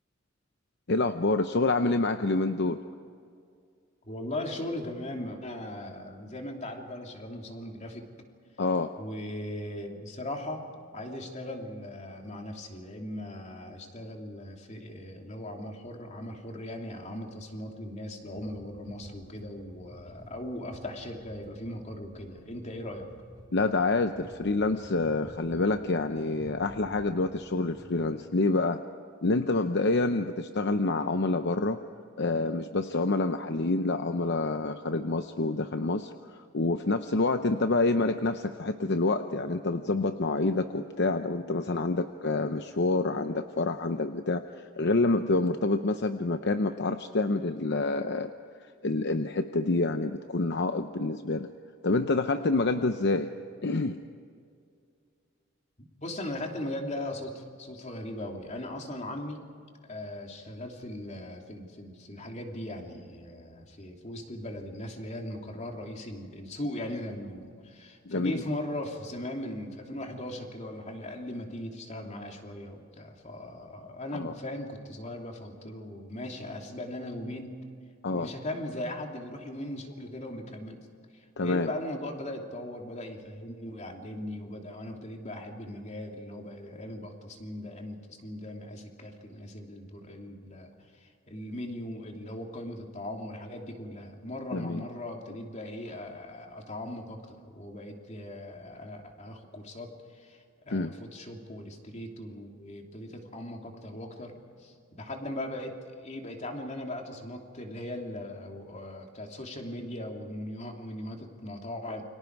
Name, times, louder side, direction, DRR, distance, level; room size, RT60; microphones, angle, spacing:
voice 1, 0.9-2.8 8.6-8.9 23.5-28.8 29.2-31.8 32.2-36.1 36.5-48.3 48.8-51.5 51.8-53.3 53.6-54.0 68.1-68.4 74.1-74.3 78.0-78.3 81.4-81.7 94.5-94.8 100.7-100.9, left 3 dB, 60° left, 8 dB, 0.8 m, -27 dB
voice 2, 4.0-8.1 9.0-10.7 10.9-23.1 55.8-59.4 59.8-77.5 78.1-80.8 81.1-112.0, left 1 dB, 35° left, 2 dB, 3.1 m, -39 dB
sound 1, 18.3-28.1, equal, 20° right, 1.6 m, -51 dB
29.0 x 24.5 x 4.8 m, 2.3 s
head